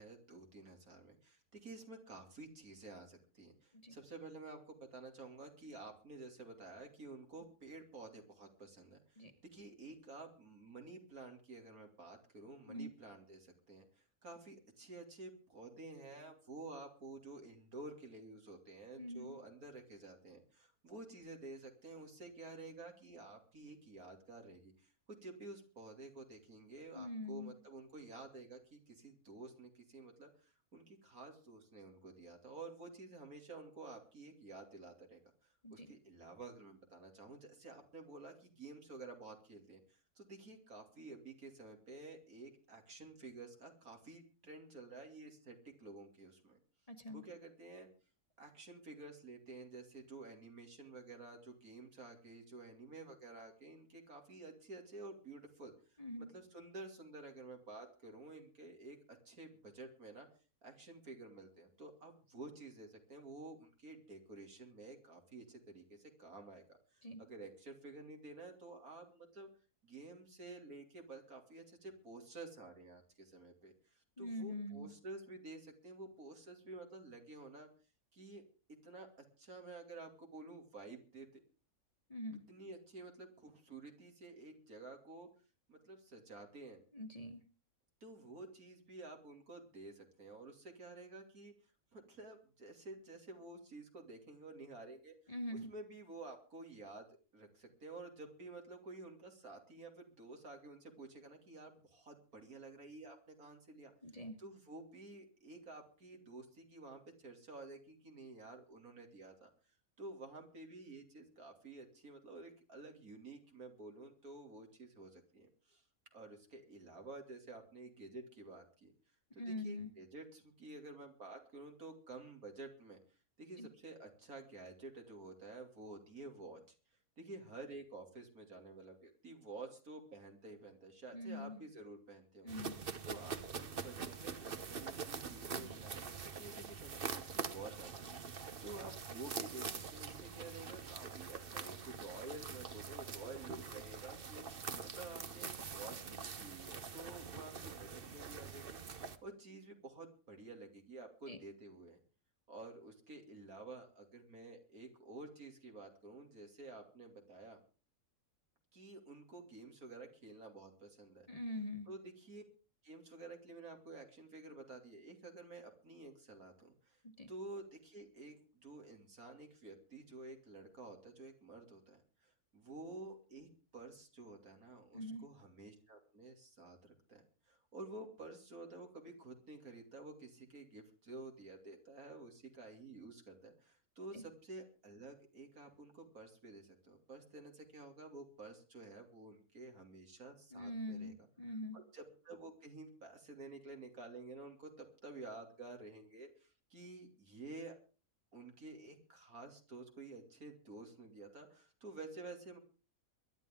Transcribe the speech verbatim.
है दो तीन हज़ार में। देखिए, इसमें काफ़ी चीज़ें आ सकती हैं। जी। सबसे पहले मैं आपको बताना चाहूँगा कि आपने जैसे बताया कि उनको पेड़-पौधे बहुत पसंद हैं। जी। देखिए, एक आप मनी प्लांट की अगर मैं बात करूँ, मनी हुँ। प्लांट दे सकते हैं। काफ़ी अच्छे-अच्छे पौधे हैं, वो आप वो जो इंडोर के लिए यूज़ होते हैं, हुँ, जो हुँ। अंदर रखे जाते हैं, वो चीज़ें दे सकते हैं। उससे क्या रहेगा कि आपकी एक यादगार रहेगी। वो जब भी उस पौधे को देखेंगे, आपको हुँ। मतलब उनको याद आएगा कि किसी दोस्त ने किसी मतलब उनकी ख़ास दोस्त ने उनको दिया था और वो चीज़ हमेशा उनको आपकी एक याद दिलाता रहेगा। जी। उसके अलावा अगर मैं बताना चाहूँ, जैसे आपने बोला कि गेम्स वग़ैरह बहुत खेलते हैं, तो देखिए काफ़ी अभी के समय पे एक एक्शन फ़िगर्स का काफ़ी ट्रेंड चल रहा है, ये एस्थेटिक लोगों के उसमें। अच्छा। वो क्या करते हैं, एक्शन फ़िगर्स लेते हैं, जैसे जो एनिमेशन वग़ैरह, जो गेम्स आ गए, जो एनीमे वग़ैरह आ गए, इनके काफ़ी अच्छे-अच्छे और ब्यूटीफुल हुँ। मतलब सुंदर-सुंदर अगर मैं बात करूँ, इनके एक अच्छे बजट में ना एक्शन फ़िगर मिलते हैं। तो आप वो चीज़ ले सकते हैं, वो उनके डेकोरेशन में काफ़ी अच्छे तरीके से काम आएगा। जी। अगर एक्शन फ़िगर नहीं देना है, तो आप मतलब गेम से लेके ब काफ़ी अच्छे-अच्छे पोस्टर्स आ रहे हैं आज के समय पे। तो हुँ, वो हुँ, हुँ। पोस्टर्स भी दे सकते हैं, वो पोस्टर्स भी मतलब लगे हो ना कि इतना अच्छा, मैं अगर आपको बोलूँ, वाइब दे दे, हुँ, हुँ। इतनी अच्छी मतलब खूबसूरती से एक जगह को मतलब सजाते हैं। जी। तो वो चीज़ भी आप उनको दे सकते हैं और उससे क्या रहेगा कि मतलब जैसे-जैसे वो उस चीज़ को देखेंगे और निहारेंगे, हुँ, हुँ। उसमें भी वो आपको याद रख सकते हैं और जब भी मतलब कोई उनका साथी या फिर दोस्त आके उनसे पूछेगा ना कि यार बहुत बढ़िया लग रहा है, ये आपने कहाँ से लिया? जी। तो वो भी एक आपकी दोस्ती की वहाँ पे चर्चा हो जाएगी कि नहीं यार, उन्होंने दिया था। तो वहाँ पे भी ये चीज़ काफ़ी अच्छी मतलब और एक अलग यूनिक मैं बोलूँ तो वो चीज़ हो सकती है। और उसके अलावा जैसे आपने गैजेट की बात की, तो हुँ, देखिए हुँ। गैजेट्स की अगर मैं बात करूँ तो कम बजट में, देखिए जी। सबसे अच्छा गैजेट जो होता है वो होती है वॉच। देखिए हर एक ऑफ़िस में जाने वाला व्यक्ति वॉच तो पहनता ही पहनता है, शायद से आप हुँ। भी ज़रूर पहनते होंगे। हुँ। तो आप कम बजट में अच्छी-अच्छी चीज़ें ला सकते हैं, देखिए अच्छी-अच्छी वॉच आती है, तो आप वो भी ले सकते हैं। उससे क्या रहेगा, काफ़ी अच्छा एक रॉयल मैं बोलूँ रॉयल लुक रहेगा कि मतलब आपने एक वॉच खरीदी हुई है, तो वो आपके बजट में भी आ जाएगी और चीज़ भी बहुत बढ़िया लगेगी आपको जी। देते हुए। और उसके अलावा अगर मैं एक और चीज़ की बात करूँ, जैसे आपने बताया कि उनको गेम्स वगैरह खेलना बहुत पसंद है। हुँ, हुँ। तो देखिए, गेम्स वगैरह के लिए मैंने आपको एक्शन फ़िगर बता दिए। एक अगर मैं अपनी एक सलाह दूँ, जी। तो देखिए एक जो इंसान, एक व्यक्ति, जो एक लड़का होता है, जो एक मर्द होता है, वो एक पर्स जो होता है ना, हुँ। उसको हमेशा अपने साथ रखता है। और वो पर्स जो होता है, वो कभी खुद नहीं खरीदता, वो किसी के गिफ्ट जो दिया देता है, उसी का ही यूज़ करता है। तो जी। सबसे अलग एक आप उनको पर्स भी दे सकते हो। पर्स देने से क्या होगा, वो पर्स जो है, वो उनके हमेशा साथ में हुँ। रहेगा। हुँ, और हुँ। जब तक वो कहीं पैसे देने के लिए निकालेंगे ना, उनको तब तक यादगार रहेंगे कि ये उनके एक ख़ास दोस्त को ये अच्छे दोस्त ने दिया था। तो वैसे-वैसे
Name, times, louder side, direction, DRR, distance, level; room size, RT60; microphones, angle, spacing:
voice 1, 0.0-46.6 47.1-47.9 48.4-60.3 60.6-69.5 69.8-77.7 78.1-78.4 78.7-79.1 79.4-81.4 82.5-85.3 85.7-86.8 88.0-91.5 91.9-97.0 97.3-103.9 104.4-109.5 110.0-115.8 116.1-118.9 119.3-123.0 123.4-126.6 127.2-132.6 133.0-148.8 149.2-152.0 152.5-157.6 158.7-161.3 161.9-162.4 162.8-167.0 167.3-191.3 191.7-197.7 198.3-202.6, right 3 dB, 75° right, 3 dB, 3.3 m, -52 dB
voice 2, 19.0-19.4 26.9-27.5 35.6-35.9 46.9-47.2 56.0-56.3 67.0-67.2 74.2-74.9 82.1-82.4 86.9-87.4 95.3-95.7 104.0-104.4 119.4-119.9 123.6-123.7 131.1-131.6 132.4-132.7 151.3-151.4 161.3-161.9 167.2-167.3 174.9-175.2 184.1-184.2 190.5-191.8, left 1 dB, 25° left, 6 dB, 1.5 m, -43 dB
sound 1, 132.5-149.2, right 6 dB, 45° right, 1.1 m, -45 dB
23.0 x 11.5 x 3.7 m, 0.36 s
omnidirectional pair, 1.5 m